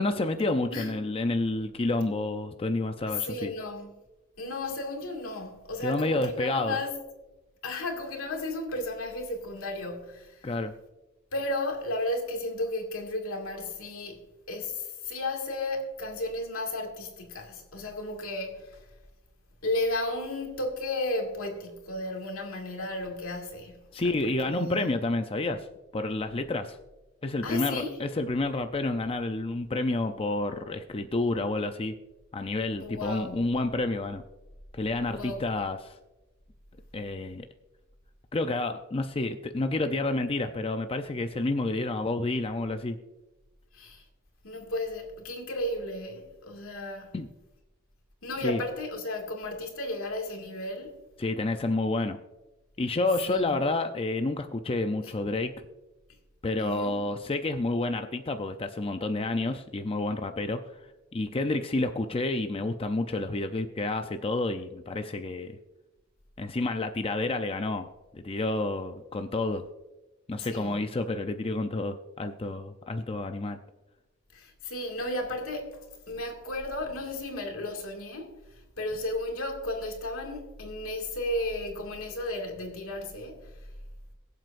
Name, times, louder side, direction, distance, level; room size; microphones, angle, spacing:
voice 1, 0.0-3.5 5.8-6.8 10.4-10.7 23.9-25.7 25.9-26.8 27.2-31.9 32.3-34.2 34.7-35.9 36.9-37.5 38.3-43.0 47.1-47.3 48.4-48.6 51.2-52.2 52.8-55.5 56.4-60.6 61.1-65.6 66.4-69.7 70.3-73.6, left 2 dB, 25° left, 0.5 m, -29 dB
voice 2, 3.1-3.9 4.4-7.0 7.6-10.4 11.3-18.8 19.6-24.9 27.4-28.0 32.8-33.5 35.1-35.4 43.7-44.0 44.4-47.2 48.2-51.0 53.3-53.6 56.6-57.0 70.4-70.8 74.3-75.8 76.1-78.4 78.8-83.4, left 2 dB, 85° left, 2.2 m, -34 dB
22.5 x 7.7 x 2.6 m
head